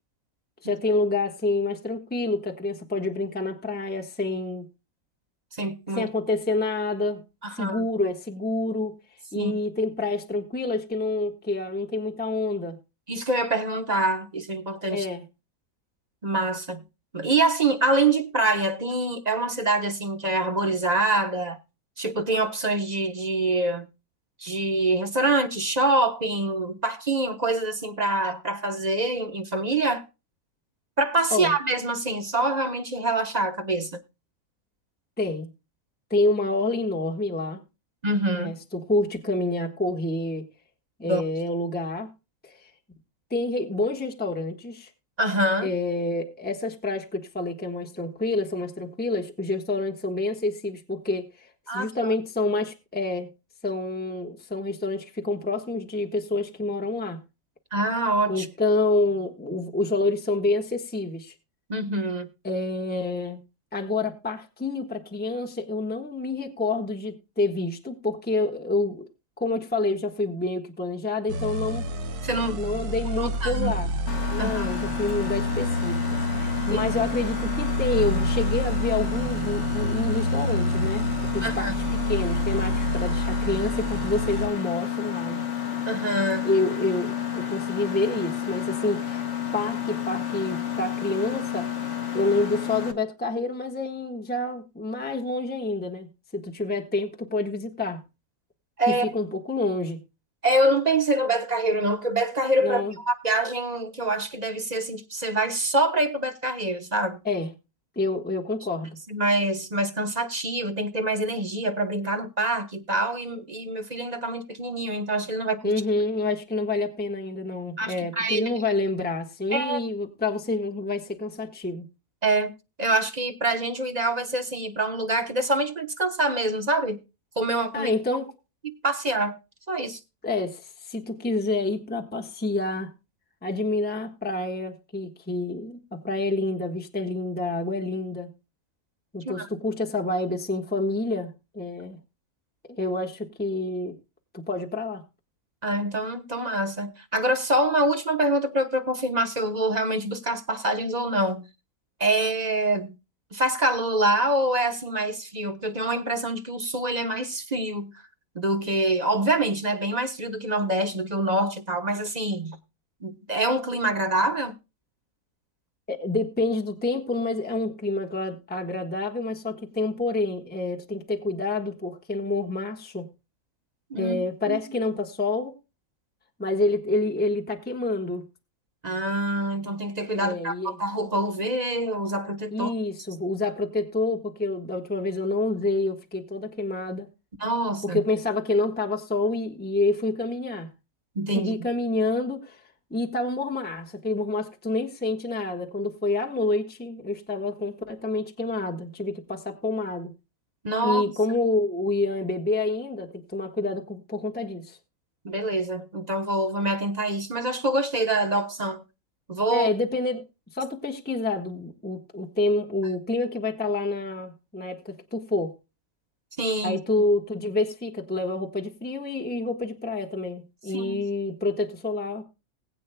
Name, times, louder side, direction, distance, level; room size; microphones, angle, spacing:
voice 1, 0.6-4.7 5.9-7.2 7.5-8.9 9.3-12.8 14.9-15.2 31.3-31.5 35.2-35.5 36.1-37.6 38.3-40.4 41.0-42.1 42.4-42.6 43.3-44.9 45.6-53.3 53.6-57.2 58.3-61.3 62.4-63.4 63.7-69.1 69.4-71.8 72.6-73.9 74.3-81.7 82.1-85.4 86.4-89.3 89.5-91.7 92.1-98.0 99.1-100.0 102.6-103.0 107.2-107.5 107.9-108.9 115.6-121.9 127.7-128.3 130.2-132.9 133.4-138.3 139.1-142.0 142.7-143.9 144.3-145.0 165.9-173.1 174.0-175.5 176.4-178.2 180.1-180.7 182.5-187.1 187.8-190.7 191.3-192.6 192.9-200.1 200.8-204.8 209.5-210.2 210.5-215.5 216.6-222.2, left 2 dB, 5° left, 1.4 m, -28 dB
voice 2, 5.6-6.1 7.4-7.8 9.3-9.5 13.1-15.1 16.2-16.8 17.1-21.6 22.0-23.9 24.4-30.1 31.0-34.0 38.0-38.5 41.0-41.2 45.2-45.7 51.7-52.1 57.7-58.5 61.7-62.3 72.2-72.6 73.2-73.7 74.4-74.7 76.6-76.9 81.4-81.7 85.9-86.5 98.8-99.1 100.4-107.2 109.1-115.7 117.8-118.6 119.5-119.8 122.2-122.5 122.8-127.0 127.4-127.9 128.6-129.4 129.7-130.0 139.2-139.5 145.6-151.4 152.0-152.9 153.3-157.9 158.3-162.6 163.0-164.5 173.9-174.2 174.5-174.6 178.8-182.7 187.4-188.0 191.2-191.6 200.6-201.1 205.2-208.8 209.3-209.7 216.4-216.8 220.7-221.0, right 2 dB, 30° right, 1.0 m, -25 dB
sound 1, 71.3-84.5, equal, 75° right, 1.4 m, -28 dB
Mechanisms, 74.1-92.9, left 10 dB, 50° left, 1.4 m, -30 dB
20.5 x 8.6 x 2.3 m
omnidirectional pair, 1.6 m